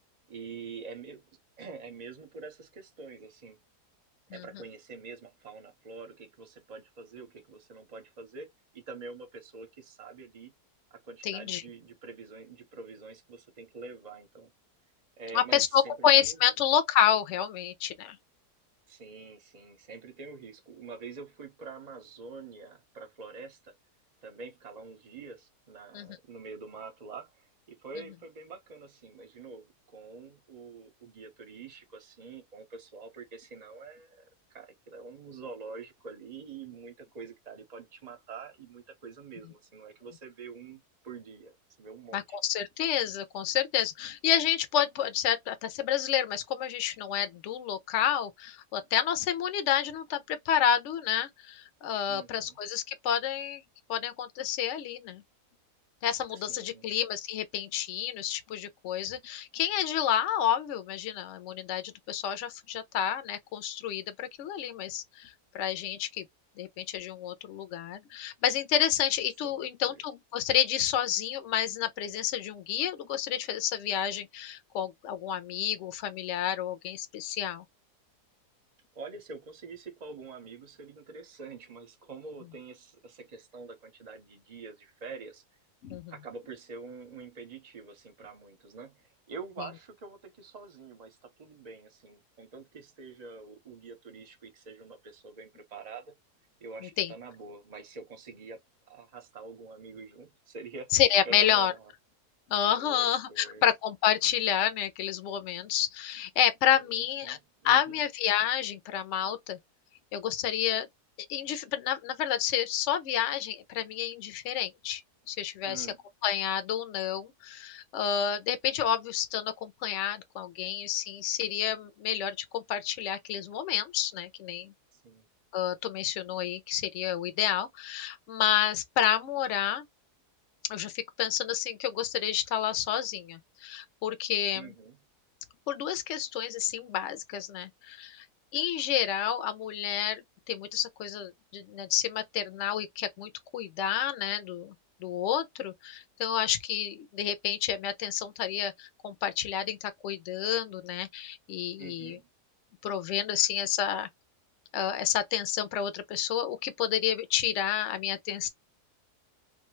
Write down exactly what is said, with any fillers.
E é, me... é mesmo por essas questões, assim. É para Uhum. conhecer mesmo a fauna, a flora, o que, que você pode fazer, o que, que você não pode fazer. E também é uma pessoa que sabe ali a quantidade Entendi. de, de, previsões, de provisões que você tem que levar. Então, é, Uma mas pessoa com sempre tem o conhecimento risco. local, realmente, né? Sim, sim, sempre tem o risco. Uma vez eu fui para a Amazônia, para a floresta, também ficar lá uns dias na, Uhum. no meio do mato lá. E foi, Uhum. foi bem bacana, assim, mas de novo, com o, o guia turístico, assim, com o pessoal, porque senão é, cara, aquilo é um zoológico ali e muita coisa que tá ali pode te matar e muita coisa mesmo, assim, não é que você vê um por dia, você vê um Ah, monte. com certeza, com certeza. E a gente pode, pode ser, até ser brasileiro, mas como a gente não é do local, até a nossa imunidade não está preparado, né, para as Uhum, coisas que podem, que podem acontecer ali, né? Essa mudança de sim, clima, assim, repentino, esse tipo de coisa. Quem é de lá, óbvio, imagina, a imunidade do pessoal já já tá, né, construída para aquilo ali, mas pra gente que de repente é de um outro lugar. Mas é interessante, e tu então sempre. tu gostaria de ir sozinho, mas na presença de um guia, ou tu gostaria de fazer essa viagem com al algum amigo, ou familiar, ou alguém especial? Olha, se eu conseguisse ir com algum amigo seria interessante, mas como Uhum, tem esse- essa questão da quantidade de dias de férias, uhum, acaba por ser um, um impeditivo, assim, para muitos, né? Eu sim. acho que eu vou ter que ir sozinho, mas tá tudo bem, assim. Contanto que esteja o, o guia turístico e que seja uma pessoa bem preparada, eu acho que tá Entendi. na boa. Mas se eu conseguir a- arrastar algum amigo junto, seria Seria melhor. fenomenal. Foi, Aham, foi. para compartilhar, né, aqueles momentos. É, para mim, Uhum, a uhum, minha viagem para Malta, eu gostaria indif na na verdade, ser só viagem, para mim é indiferente, se eu tivesse hum, acompanhado ou não. Hã, de repente, óbvio, estando acompanhado com alguém, assim, seria melhor de compartilhar aqueles momentos, né, que nem, sim. hã, tu mencionou aí que seria o ideal, mas para morar, eu já fico pensando, assim, que eu gostaria de estar lá sozinha, porque Uhum, por duas questões, assim, básicas, né. Em geral, a mulher tem muito essa coisa de, né, de ser maternal e quer muito cuidar, né, do do outro, então eu acho que, de repente, a minha atenção estaria compartilhada em estar cuidando, né, e uhum, e provendo, assim, essa, hã, essa atenção para outra pessoa, o que poderia me tirar a minha atenção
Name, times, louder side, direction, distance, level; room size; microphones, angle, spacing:
voice 1, 0.3-1.3 1.6-3.6 4.3-8.5 8.7-10.5 10.9-14.5 15.2-16.5 18.9-23.7 24.2-42.4 52.1-52.6 56.3-56.8 69.4-70.0 78.9-85.4 86.1-96.1 96.6-98.6 98.9-100.9 101.2-101.9 102.7-103.6 106.7-108.0 115.6-116.0 124.9-125.3 134.5-135.0 151.8-152.3, right 4 dB, 45° right, 0.5 m, -46 dB
voice 2, 11.2-11.6 15.3-18.2 25.9-26.1 42.1-53.6 53.9-55.2 56.0-66.3 66.6-77.6 85.8-86.1 97.0-97.1 100.9-101.7 102.5-107.4 107.6-109.6 110.1-110.9 111.3-115.0 115.3-115.9 116.2-124.7 125.5-129.8 130.7-134.7 135.7-138.2 138.5-144.7 145.0-152.2 152.8-154.1 154.7-158.5, left 10 dB, 65° left, 0.7 m, -29 dB
2.6 x 2.3 x 3.0 m
omnidirectional pair, 1.7 m